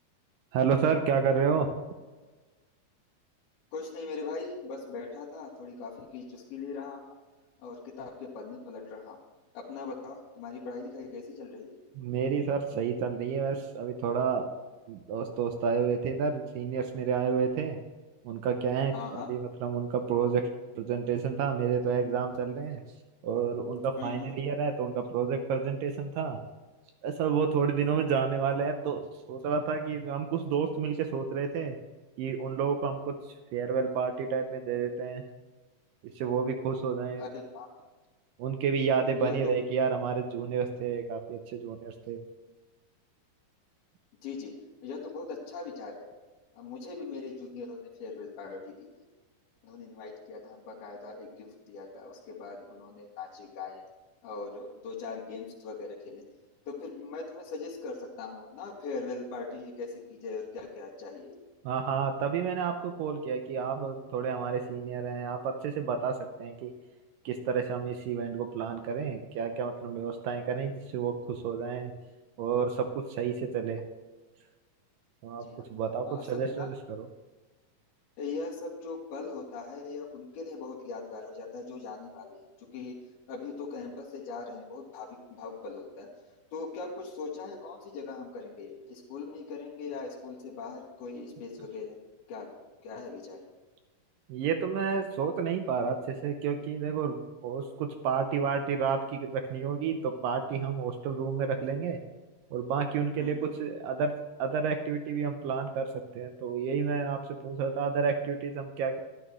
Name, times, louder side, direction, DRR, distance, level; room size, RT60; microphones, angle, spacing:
voice 1, 0.5-1.7 12.0-14.5 14.9-17.8 18.3-20.5 20.8-22.8 23.2-26.4 27.0-29.0 29.3-31.8 32.2-35.2 36.2-37.3 38.4-42.2 61.6-66.7 67.3-71.9 72.4-73.8 75.2-77.1 94.3-102.0 102.5-109.0, right 6 dB, 75° right, 6 dB, 2.2 m, -30 dB
voice 2, 3.7-7.2 7.6-9.2 9.5-11.7 18.9-19.3 24.0-24.4 37.2-37.7 39.1-39.5 44.2-46.1 46.6-48.9 49.6-53.8 54.2-56.2 56.7-61.3 75.4-75.7 76.1-76.7 78.2-82.4 82.7-83.0 83.3-86.1 86.5-92.0 92.3-92.5 92.8-93.4 103.2-103.5, left 4 dB, 90° left, -7 dB, 3.4 m, -40 dB
12.5 x 11.5 x 3.1 m, 1.3 s
omnidirectional pair, 4.3 m